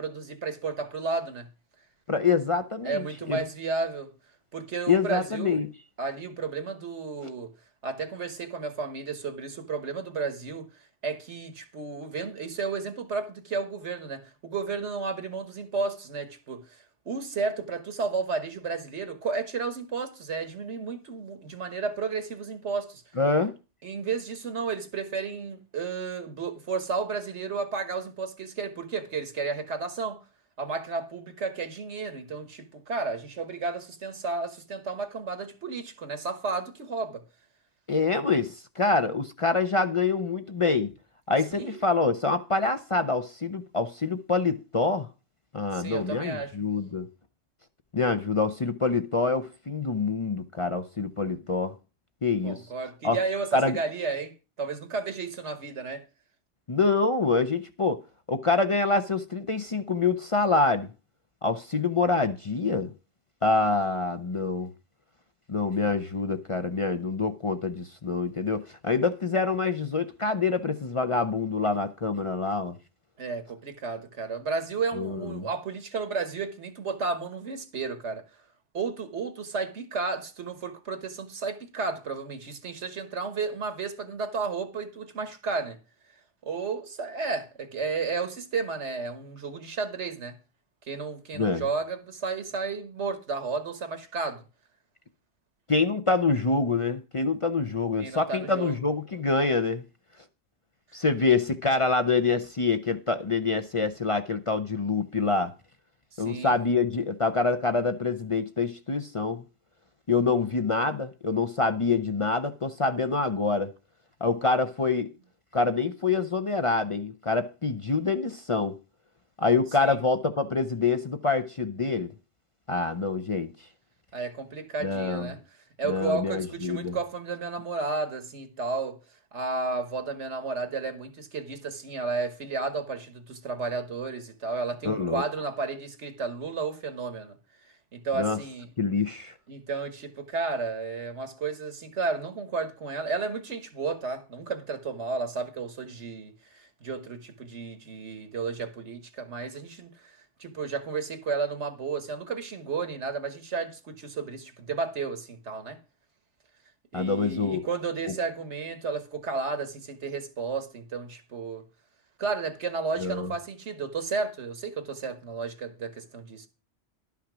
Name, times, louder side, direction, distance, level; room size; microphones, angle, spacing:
voice 1, 0.0-1.5 2.8-4.1 4.5-5.6 6.0-7.5 7.8-10.7 11.0-23.0 23.8-30.2 30.6-37.2 41.5-41.8 45.7-46.6 52.4-56.0 73.2-78.2 78.7-85.8 86.4-90.4 90.9-94.4 98.0-98.8 106.1-106.6 119.8-120.0 124.1-125.4 125.8-129.0 129.3-137.4 137.6-138.7 139.5-155.8 156.9-161.6 162.2-166.5, right 4 dB, 85° right, 1.6 m, -32 dB
voice 2, 2.1-3.4 4.9-5.7 23.2-23.5 37.9-40.9 41.3-45.1 45.5-47.1 47.9-51.7 52.2-52.6 53.0-53.2 53.5-53.8 56.7-58.0 58.3-60.9 61.4-62.9 63.4-64.7 65.5-72.8 74.9-75.5 91.4-91.6 95.7-99.8 100.9-105.5 106.2-109.4 110.1-113.7 114.2-115.1 115.5-118.8 119.4-122.1 122.7-123.5 124.8-125.3 125.9-127.0 134.8-135.2 138.2-138.4 138.8-139.3 156.9-157.6 158.1-158.2 163.0-163.3, left 4 dB, 40° left, 0.5 m, -26 dB
11.5 x 5.8 x 6.1 m
omnidirectional pair, 1.1 m